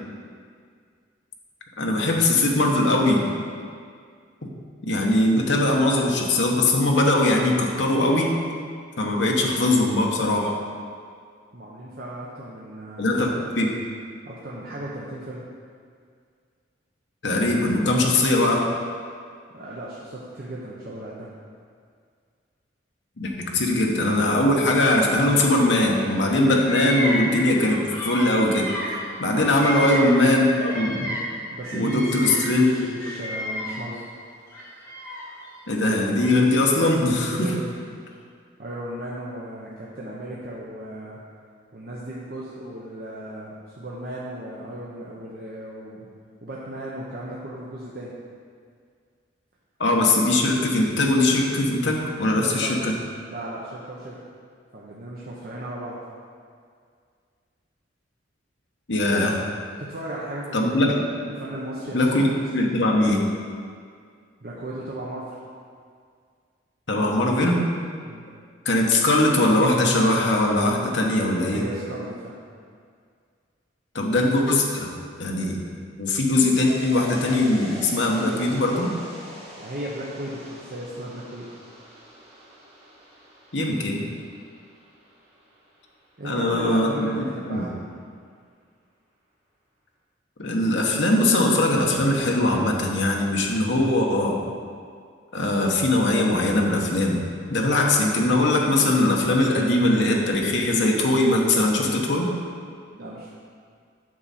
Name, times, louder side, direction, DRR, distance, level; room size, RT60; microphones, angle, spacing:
voice 1, 1.8-3.3 4.8-8.3 9.0-10.5 13.0-13.3 13.6-13.7 17.2-18.7 23.2-28.7 29.2-31.1 31.7-32.9 35.7-37.5 49.8-53.0 58.9-59.4 60.5-61.0 61.9-63.3 66.9-67.6 68.6-71.6 73.9-74.9 75.2-75.6 76.0-78.9 83.5-84.0 86.2-87.1 87.5-87.6 90.4-94.4 95.3-97.2 97.5-102.3, left 2 dB, 65° left, 0 dB, 1.0 m, -21 dB
voice 2, 11.5-13.4 14.2-15.4 19.5-21.3 29.3-29.7 31.5-34.0 37.3-37.7 38.6-41.2 41.7-46.1 46.4-48.1 52.3-52.7 53.3-54.2 54.7-56.0 59.8-61.0 61.4-62.5 64.4-65.4 68.0-68.2 71.5-72.4 79.6-81.5 86.2-87.7 102.9-103.3, right 1 dB, 50° right, -6 dB, 0.9 m, -35 dB
Bird vocalization bird call bird song, 25.2-26.0 26.2-31.3 31.6-34.0 34.5-35.5 36.2-37.3, equal, 15° left, 1.8 m, -32 dB
sound 1, 76.7-86.1 86.4-86.5, equal, 35° right, 2.2 m, -43 dB
8.7 x 6.1 x 4.2 m, 2.1 s
head